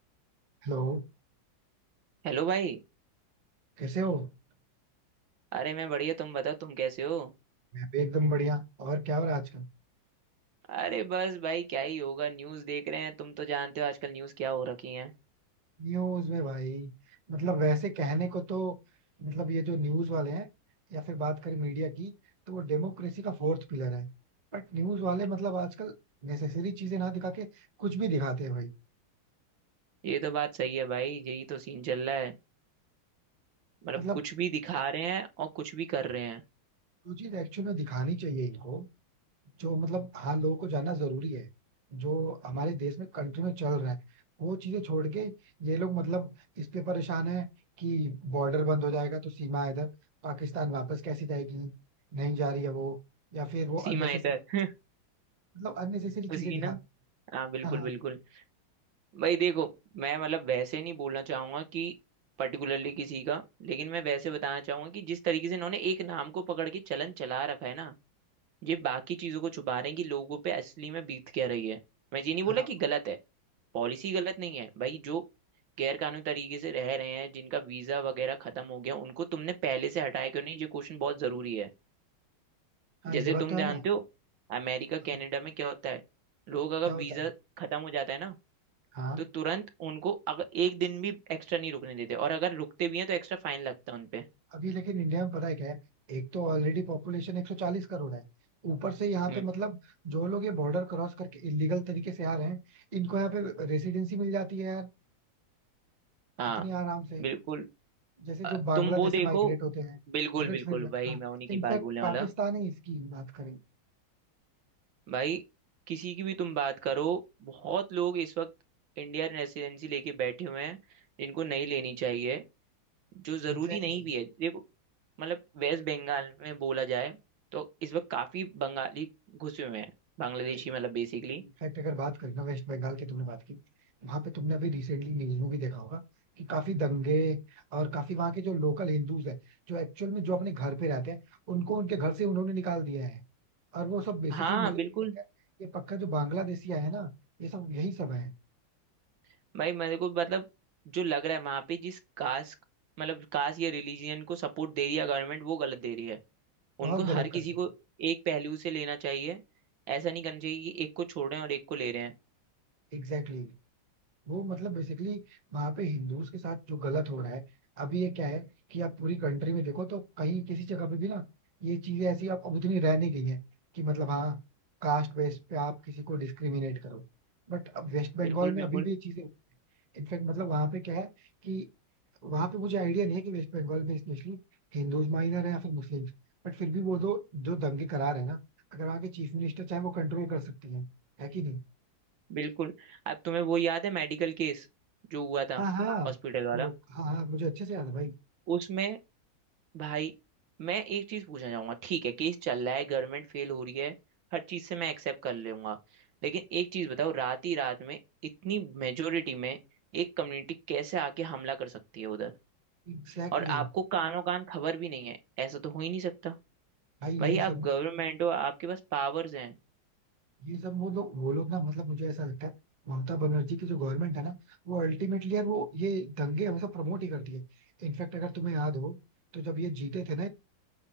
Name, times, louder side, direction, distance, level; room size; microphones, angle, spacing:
voice 1, 0.6-1.0 3.8-4.3 7.7-9.7 15.8-16.9 17.3-18.8 19.2-20.5 20.9-22.1 22.5-24.1 24.5-25.9 26.2-28.7 33.9-34.2 37.0-38.8 39.6-41.5 41.9-44.0 44.4-45.3 45.6-47.5 47.8-49.9 50.2-51.7 52.1-53.0 53.3-54.2 55.5-56.7 57.6-57.9 72.5-72.7 83.0-83.8 86.9-87.0 88.9-89.2 94.5-95.8 96.1-98.2 98.6-99.8 100.0-104.9 106.6-107.2 108.2-110.0 110.4-111.2 111.5-113.6 123.5-124.0 131.6-133.6 134.0-136.0 136.4-139.4 139.7-141.2 141.5-143.2 143.7-144.7 145.6-147.1 147.4-148.3 156.8-157.4 162.9-163.5 164.3-167.4 167.8-171.2 171.6-173.4 173.7-174.4 174.8-177.0 177.5-179.3 179.9-181.1 181.4-181.7 182.2-184.4 184.7-186.1 186.4-188.4 188.7-190.9 191.2-191.6 195.6-196.1 196.5-198.1 212.9-213.7 217.0-217.6 220.4-222.5 222.9-224.4 224.7-227.4 227.8-229.0 229.3-230.3, right 3 dB, 30° right, 0.8 m, -32 dB
voice 2, 2.2-2.8 5.5-7.3 10.7-15.1 30.0-32.3 33.8-36.4 53.8-54.7 56.3-56.8 57.3-58.4 59.1-61.9 62.4-67.9 68.6-71.8 72.1-73.2 73.7-75.3 75.8-81.7 83.0-84.0 84.5-86.0 86.5-88.4 89.2-94.3 99.3-99.4 106.4-106.7 107.2-107.7 108.4-109.5 110.1-112.3 115.1-115.4 115.9-118.5 119.0-120.8 121.2-122.4 123.2-124.6 125.2-127.2 127.5-129.1 129.4-129.9 130.2-131.4 144.3-145.1 149.5-150.5 150.9-152.6 153.0-156.2 156.8-157.7 158.0-159.4 159.9-162.1 178.2-178.9 192.3-194.7 195.1-195.6 196.1-196.7 198.5-199.0 199.7-200.1 200.6-203.9 204.3-205.8 206.2-209.6 209.9-212.3 213.3-216.4 217.2-219.6, right 7 dB, 75° right, 1.8 m, -33 dB
7.7 x 4.1 x 5.5 m
omnidirectional pair, 2.2 m